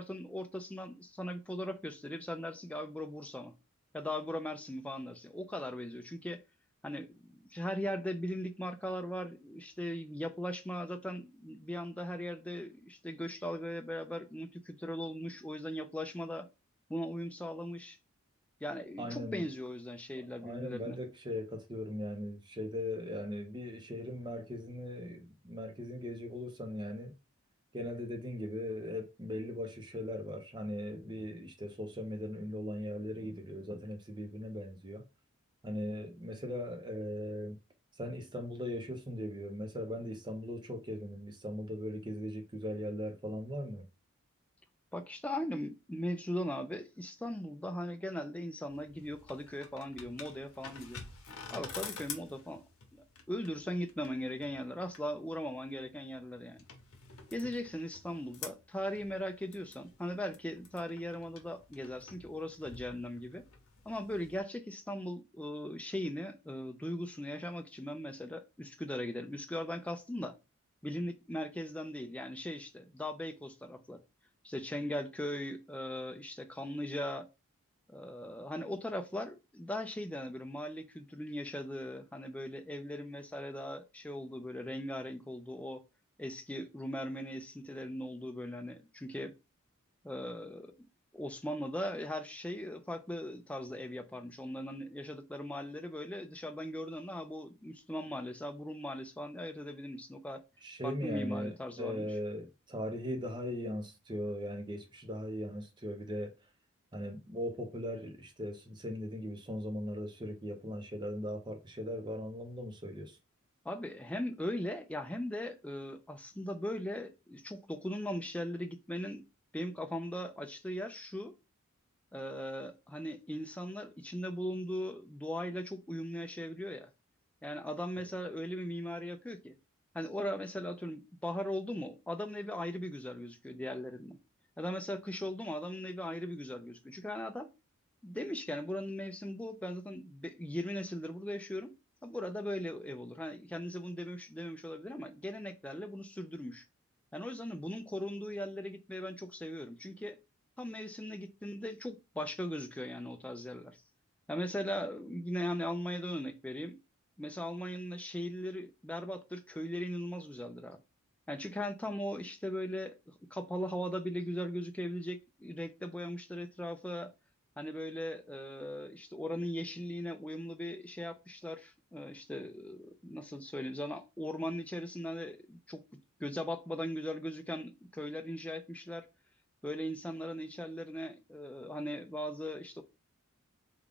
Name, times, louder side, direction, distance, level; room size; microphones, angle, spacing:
voice 1, 0.0-3.5 3.9-6.4 6.8-16.5 16.9-18.0 18.6-21.0 44.9-51.0 51.5-52.6 52.9-56.6 57.3-63.4 63.9-70.4 70.8-74.0 74.4-77.3 77.9-85.8 86.2-89.4 90.0-90.8 91.1-100.4 100.8-102.1 113.6-119.3 119.5-121.3 122.1-126.9 127.4-129.6 129.9-134.2 134.6-137.5 138.0-141.7 142.0-146.6 147.1-150.2 150.6-153.8 154.3-156.8 157.2-160.8 161.3-167.1 167.6-175.8 176.2-179.1 179.6-182.8, equal, 5° left, 0.4 m, -39 dB
voice 2, 19.0-19.5 20.4-27.1 27.7-35.0 35.6-37.6 38.0-43.9 100.6-106.3 106.9-113.2, left 1 dB, 20° right, 0.7 m, -39 dB
sound 1, 48.7-64.4, left 5 dB, 90° left, 0.9 m, -50 dB
3.6 x 2.3 x 3.5 m
head